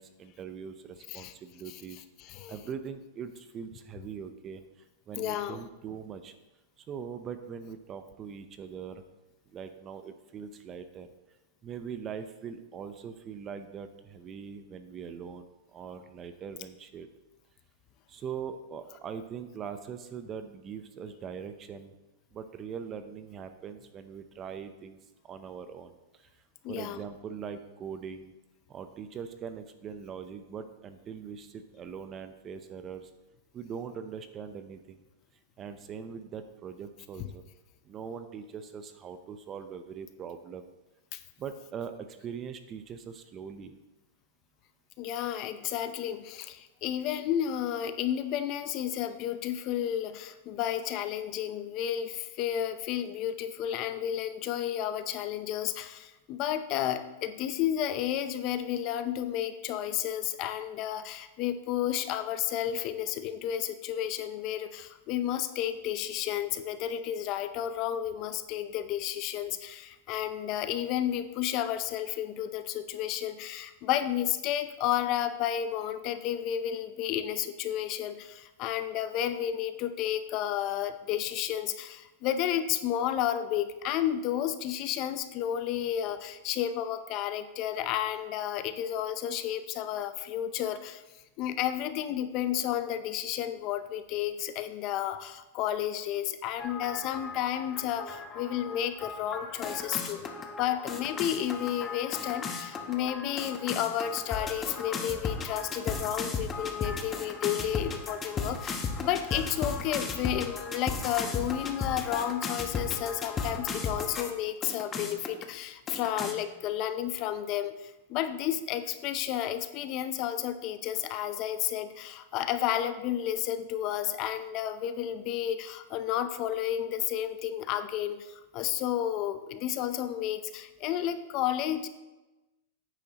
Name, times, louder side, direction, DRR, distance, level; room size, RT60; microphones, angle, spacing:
voice 1, 0.0-2.0 2.5-4.6 5.1-6.3 6.9-9.0 9.5-11.1 11.6-15.4 15.7-17.1 18.1-21.9 22.3-25.0 25.2-25.9 26.7-28.3 28.7-33.1 33.5-35.0 35.6-37.4 37.8-40.7 41.4-43.7, right 7 dB, 25° right, 9 dB, 0.7 m, -41 dB
voice 2, 2.2-2.5 5.2-5.7 26.6-27.0 37.2-37.3 41.1-41.2 45.0-91.0 91.4-100.3 100.6-131.9, left 11 dB, 40° left, 11 dB, 0.6 m, -32 dB
sound 1, 96.6-114.3 114.6-115.4 115.9-116.3, left 4 dB, 20° left, 1.0 m, -36 dB
10.5 x 9.1 x 3.0 m, 1.1 s
supercardioid pair, 140°, 0 cm